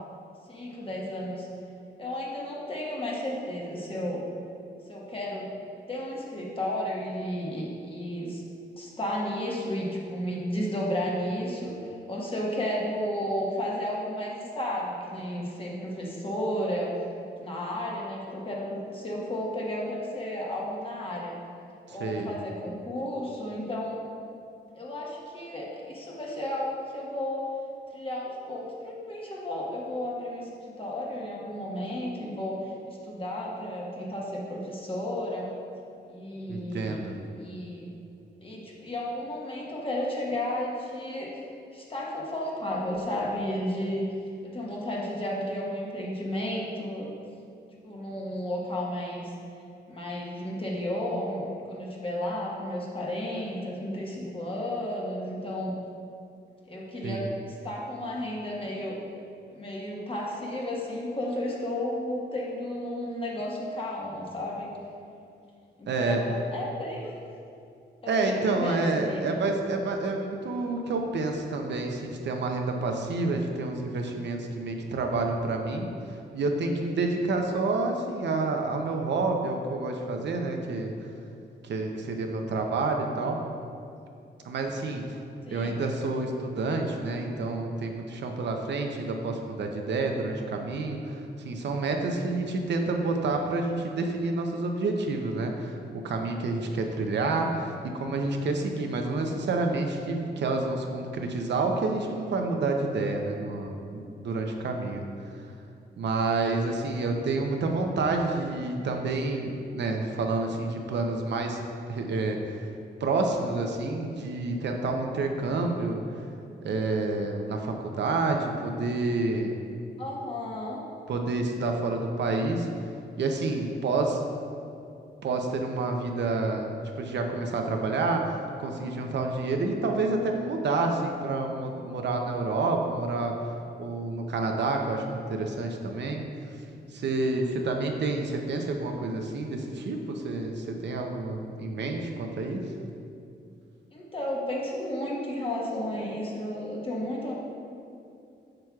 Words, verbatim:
cinco, dez anos, eu ainda não tenho mais certeza se eu, se eu quero ter um escritório e, e estar nisso e, tipo, me desdobrar nisso, ou se eu quero fazer algo mais estável, que nem ser professora na área, né? Tipo, eu quero, se eu for pegar, eu quero ser algo na área, ou Sei. fazer concurso, então. Eu acho que isso vai ser algo que eu vou trilhar aos poucos. Provavelmente eu vou, eu vou abrir um escritório em algum momento e vou estudar para tentar ser professora e, Entendo. e, e tipo, em algum momento eu quero chegar de, de estar confortável, sabe? De, eu tenho vontade de abrir algum empreendimento, tipo, num local mais, mais do interior, quando eu estiver lá com meus quarenta, trinta e cinco anos. Então, eu queria Sim. estar com uma renda meio, meio passiva, assim, enquanto eu estou tendo um negócio calmo, sabe? É, Então, é bem, é é, bem então, nessa é, é, linha. bas- é, ba- é muito o que eu penso também, assim, de ter uma renda passiva, de ter uns investimentos que meio que trabalham para mim, e eu tenho que me dedicar só, assim, a, ao meu hobby, ao que eu gosto de fazer, né, que, que, que seria meu trabalho e tal. Mas, assim, eu ainda Sim, sou estudante, né, então tem muito chão pela frente, ainda posso mudar de ideia durante o caminho. Sim, são metas que a gente tenta botar para a gente definir nossos objetivos, né? O caminho que a gente quer trilhar e como a gente quer seguir, mas não necessariamente que, que elas vão se concretizar ou que a gente não vai mudar de ideia, né, no- durante o caminho. Mas, assim, eu tenho muita vontade de também, né, falando assim de planos mais eh, próximos, assim, de tentar um intercâmbio eh, na faculdade, poder aham, poder estudar fora do país e assim, pós pós ter uma vida, tipo, de já começar a trabalhar, conseguir juntar um dinheiro e talvez até me mudar, assim, para morar na Europa, morar ou no Canadá, que eu acho muito interessante também. Você você também tem, você pensa em alguma coisa assim desse tipo? Você você tem algo em mente quanto a isso? então eu penso muito em relação a isso. Eu, eu tenho muita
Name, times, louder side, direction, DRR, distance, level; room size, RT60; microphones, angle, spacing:
voice 1, 0.5-1.5 2.0-4.2 4.9-5.5 5.9-8.4 8.8-16.9 17.4-21.4 21.9-24.0 24.7-27.5 27.9-30.5 30.8-35.5 36.1-37.0 37.3-37.9 38.4-41.4 41.7-44.0 44.4-47.1 47.8-49.3 49.9-55.7 56.7-59.0 59.5-64.7 65.8-67.1 68.0-69.3 85.5-85.8 120.0-120.8 143.9-147.3, left 1 dB, 30° left, -4 dB, 1.3 m, -33 dB
voice 2, 21.9-22.3 36.5-37.2 57.0-57.3 65.9-66.2 68.1-80.9 81.6-83.4 84.4-85.2 85.5-105.0 105.3-105.5 106.0-111.6 111.9-112.7 113.0-116.2 116.6-119.5 121.1-122.7 123.2-124.2 125.2-133.3 133.8-136.2 136.9-142.6, right 3 dB, 70° right, 3 dB, 0.6 m, -29 dB
7.6 x 6.0 x 2.4 m, 2.5 s
cardioid pair, 100°, 19 cm